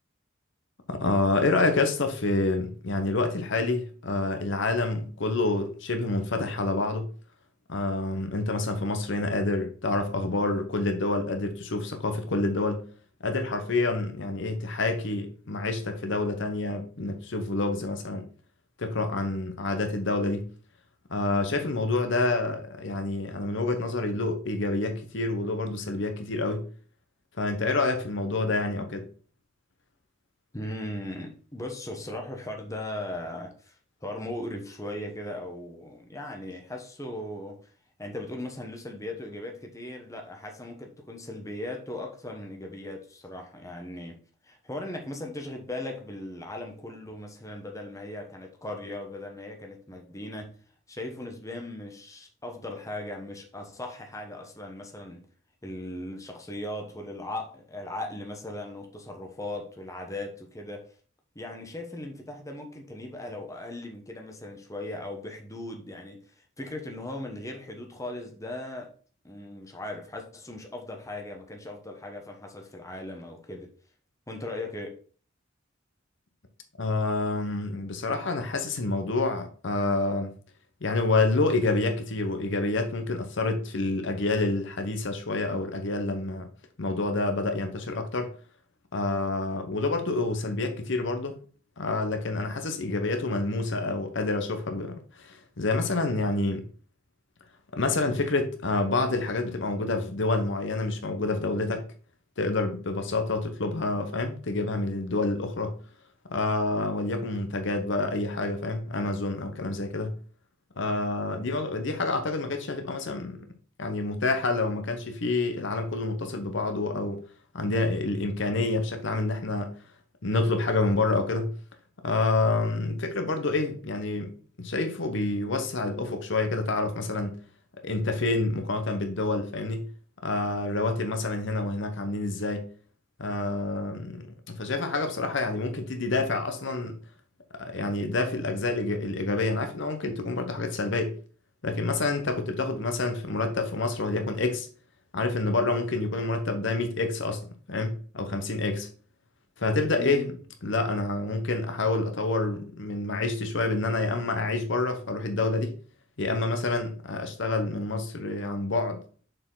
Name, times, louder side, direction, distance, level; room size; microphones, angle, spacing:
voice 1, 0.9-7.1 7.7-12.8 13.2-18.3 18.8-20.5 21.1-26.7 27.4-29.1 76.8-80.3 80.8-86.5 86.8-88.3 88.9-91.3 91.8-96.7 97.7-101.8 102.4-105.8 106.3-110.2 110.8-113.5 113.8-117.2 117.5-119.7 120.2-121.5 122.0-124.3 124.6-127.4 127.8-129.9 130.2-132.7 133.2-137.0 137.5-141.2 141.6-144.7 145.1-147.4 147.7-148.9 149.6-150.3 150.6-155.7 156.2-159.0, left 2 dB, 65° left, 1.0 m, -28 dB
voice 2, 30.5-37.7 38.0-50.6 50.9-55.3 55.6-60.9 61.3-68.9 69.2-73.7 74.3-75.0 149.9-150.4, left 1 dB, 15° left, 1.1 m, -38 dB
6.6 x 4.4 x 3.8 m
head